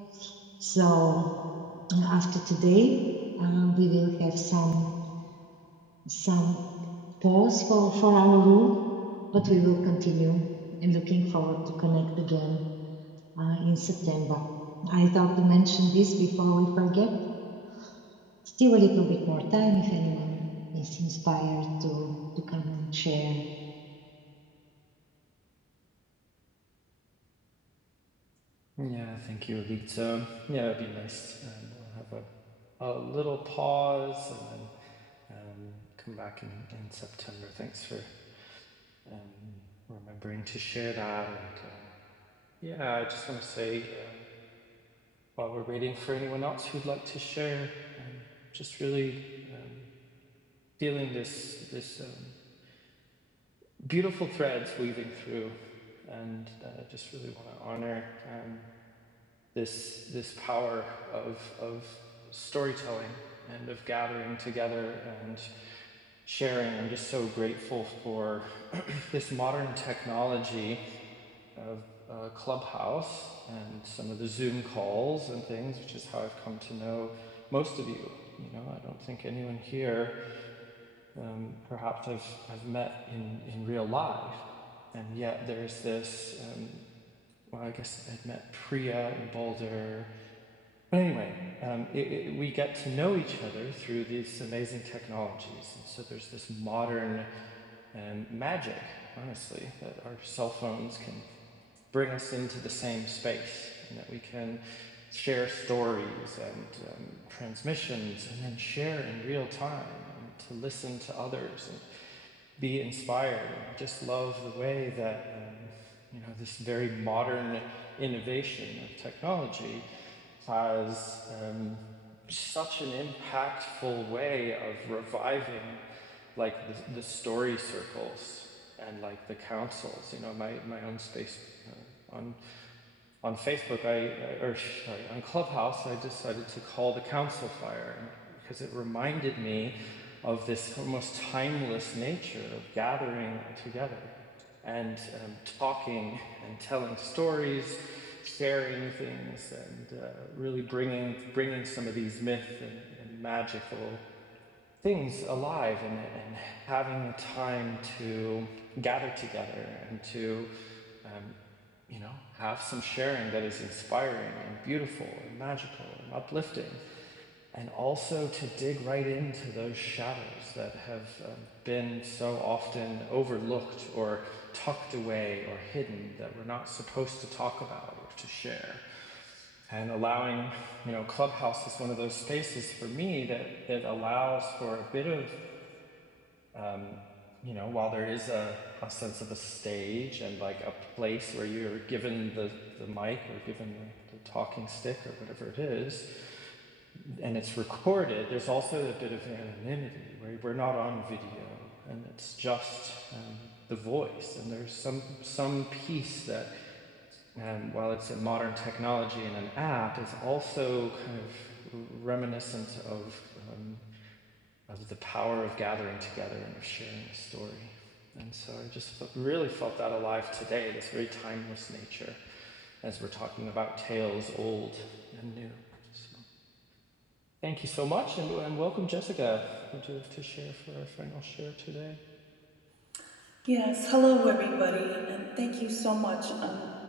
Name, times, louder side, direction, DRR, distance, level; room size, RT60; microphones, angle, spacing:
voice 1, 0.6-1.3 1.9-3.0 3.4-4.9 6.1-6.6 7.2-8.7 9.3-10.5 10.8-12.6 13.4-14.4 14.8-17.1 17.8-17.9 18.6-20.5 20.7-22.2 22.5-23.5, right 2 dB, 55° right, 4 dB, 0.8 m, -24 dB
voice 2, 28.8-32.3 32.8-38.7 39.1-41.9 42.6-44.2 45.4-48.3 48.5-49.2 49.4-49.9 50.8-52.3 52.6-52.9 53.8-55.7 56.0-58.6 59.6-62.0 62.3-63.2 63.5-65.9 66.3-71.0 71.6-80.5 81.1-84.4 84.9-86.8 87.5-90.4 90.9-97.6 97.9-101.3 101.9-121.8 122.3-128.5 128.8-132.7 133.2-144.1 144.6-154.0 154.8-161.3 161.9-167.2 167.5-185.4 186.5-187.0 187.4-196.6 196.9-206.8 207.1-214.2 214.7-225.6 225.9-226.1 227.4-232.0, right 1 dB, 10° right, 1 dB, 0.5 m, -36 dB
voice 3, 233.4-236.7, right 1 dB, 30° right, 0 dB, 1.7 m, -28 dB
21.0 x 13.0 x 5.3 m, 3.0 s
head